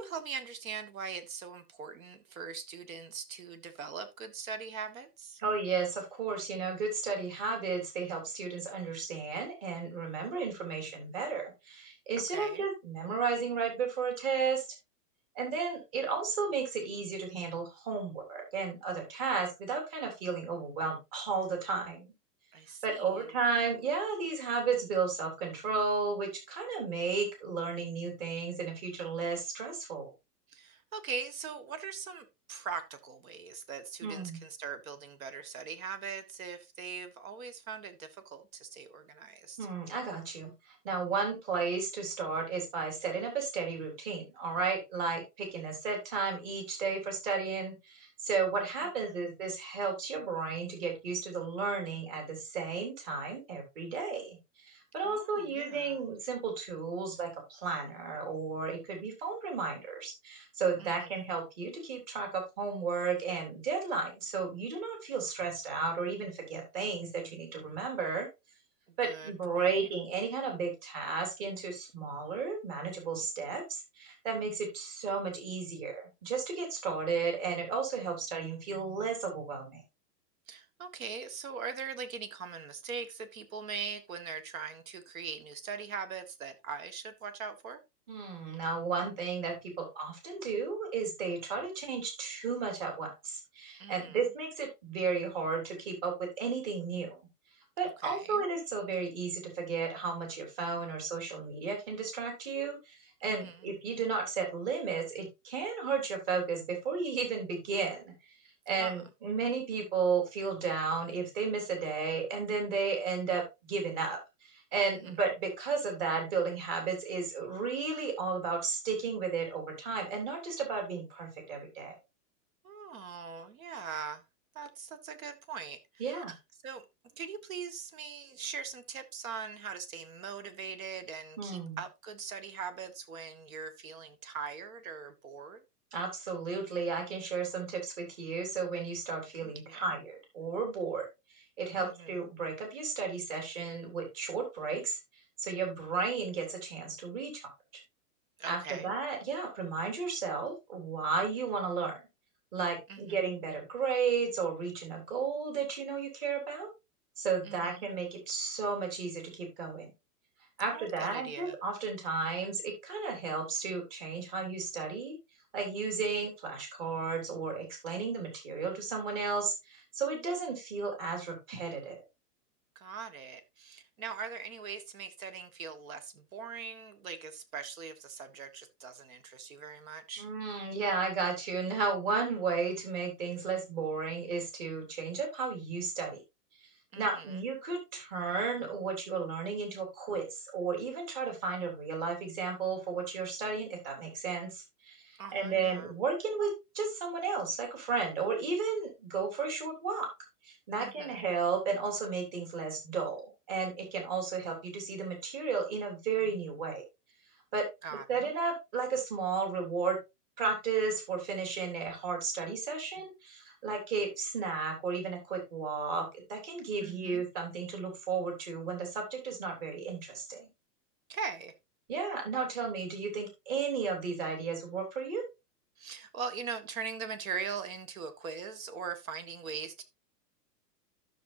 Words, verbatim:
Help me understand why it's so important for students to develop good study habits. Oh, yes, of course. You know, good study habits, they help students understand and remember information better instead of Okay. just memorizing right before a test. And then it also makes it easier to handle homework and other tasks without kind of feeling overwhelmed all the time. I But over see. time, yeah, these habits build self control, which kind of make learning new things in the future less stressful. Okay, so what are some practical ways that students Hmm. can start building better study habits if they've always found it difficult to stay organized? Hmm, I got you. Now, one place to start is by setting up a steady routine, all right? Like picking a set time each day for studying. So, what happens is this helps your brain to get used to the learning at the same time every day. But also Oh, yeah. using simple tools like a planner or it could be phone reminders. So, that can hmm help you to keep track of homework and deadlines. So, you do not feel stressed out or even forget things that you need to remember. But Good point. breaking any kind of big task into smaller, manageable steps, that makes it so much easier just to get started. And it also helps studying feel Mhm. less overwhelming. Okay, so are there like any common mistakes that people make when they're trying to create new study habits that I should watch out for? Hmm. Now, one thing that people often do is they try to change too much at once. And this hmm makes it very hard to keep up with anything new. But also, Okay. it is so very easy to forget how much your phone or social media can distract you. And hmm if you do not set limits, it can hurt your focus before you even begin. And Uh, many people feel down if they miss a day and then they end up giving up. And but hmm because of that, building habits is really all about sticking with it over time and not just about being perfect every day. Oh, yeah. That's that's a good point. Yeah. So, could you please me share some tips on how to stay motivated and keep Hmm. up good study habits when you're feeling tired or bored? Absolutely. I can share some tips with you. So, when you start Thank feeling you. tired or bored, it helps to hmm break up your study session with short breaks so your brain gets a chance to recharge. After Okay. that, yeah, remind yourself why you want to learn, like hmm getting better grades or reaching a goal that you know you care about. So that hmm can make it so much easier to keep going. I After like that that, just idea. oftentimes it kind of helps to change how you study, like using flashcards or explaining the material to someone else, so it doesn't feel as repetitive. Got it. Now, are there any ways to make studying feel less boring, like especially if the subject just doesn't interest you very much? Mm, yeah, I got you. Now, one way to make things less boring is to change up how you study. Now, hmm you could turn what you're learning into a quiz or even try to find a real life example for what you're studying, if that makes sense. And Uh-huh, then yeah. working with just someone else, like a friend, or even go for a short walk. That can hmm help and also make things less dull. And it can also help you to see the material in a very new way. But Got it. setting up like a small reward practice for finishing a hard study session, like a snack or even a quick walk, that can give hmm you something to look forward to when the subject is not very interesting. Okay. Yeah, now tell me, do you think any of these ideas would work for you? Well, you know, turning the material into a quiz or finding ways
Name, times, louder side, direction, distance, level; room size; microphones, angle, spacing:
voice 1, 0.0-5.4 12.3-12.7 22.5-23.2 30.5-39.6 49.1-49.3 55.0-56.0 60.8-61.2 69.0-69.9 80.5-87.8 93.8-94.2 98.0-98.4 103.2-103.6 108.8-109.0 114.9-115.0 122.6-124.2 124.5-126.4 126.6-126.8 127.2-135.6 139.4-139.8 141.8-142.3 148.4-148.9 152.9-153.2 157.4-157.9 160.7-161.6 172.7-180.3 186.9-187.4 195.2-195.9 200.8-201.2 207.8-208.4 216.8-217.2 221.1-221.5 225.8-229.8, right 6 dB, 55° right, 1.6 m, -41 dB
voice 2, 5.4-14.7 15.3-22.1 22.8-30.1 34.0-34.4 39.6-68.3 69.0-79.8 88.1-97.2 97.8-108.1 108.7-122.0 126.0-126.3 131.4-131.8 135.9-141.1 141.3-145.0 145.4-147.5 148.4-152.0 152.5-156.7 157.2-159.9 160.6-165.1 165.5-172.0 180.2-186.2 187.0-200.1 200.4-203.2 203.5-206.8 207.5-207.6 208.1-210.0 210.4-220.5 221.9-225.2, right 5 dB, 35° right, 3.4 m, -34 dB
12.5 x 6.3 x 2.7 m
hypercardioid pair, 175°, 48 cm